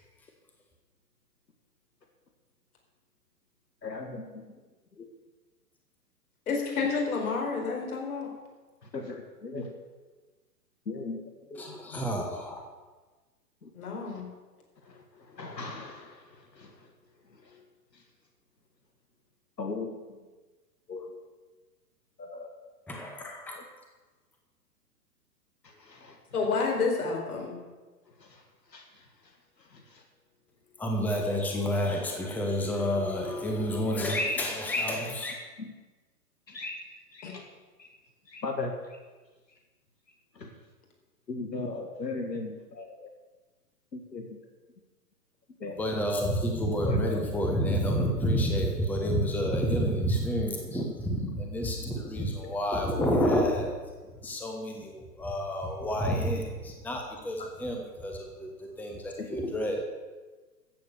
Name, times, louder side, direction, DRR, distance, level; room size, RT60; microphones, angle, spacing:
voice 1, 3.8-4.4 5.0-5.1 6.8-6.9 8.8-9.7 10.9-11.2 11.5-11.6 11.9-12.1 13.6-13.7 14.1-14.2 14.8-16.8 17.4-17.6 19.6-20.0 20.9-21.1 22.2-22.5 25.8-26.2 28.2-28.4 28.7-29.0 29.7-30.0 32.1-32.2 35.6-35.7 36.5-37.4 37.8-37.9 38.3-39.0 40.4-40.5 41.3-43.1 43.9-44.2 45.6-45.8 46.9-47.2 57.4-57.5 59.2-59.3, left 3 dB, 85° left, 3 dB, 1.9 m, -38 dB
voice 2, 6.5-8.3 13.7-14.3 26.3-27.5 37.2-37.3, left 4 dB, 60° left, 0 dB, 4.6 m, -29 dB
voice 3, 11.6-12.7 22.9-23.6 30.8-35.4 45.8-53.7 54.2-59.8, equal, 5° left, 1 dB, 1.2 m, -29 dB
14.0 x 7.9 x 6.8 m, 1.3 s
figure-of-eight pair, 120°, 49 cm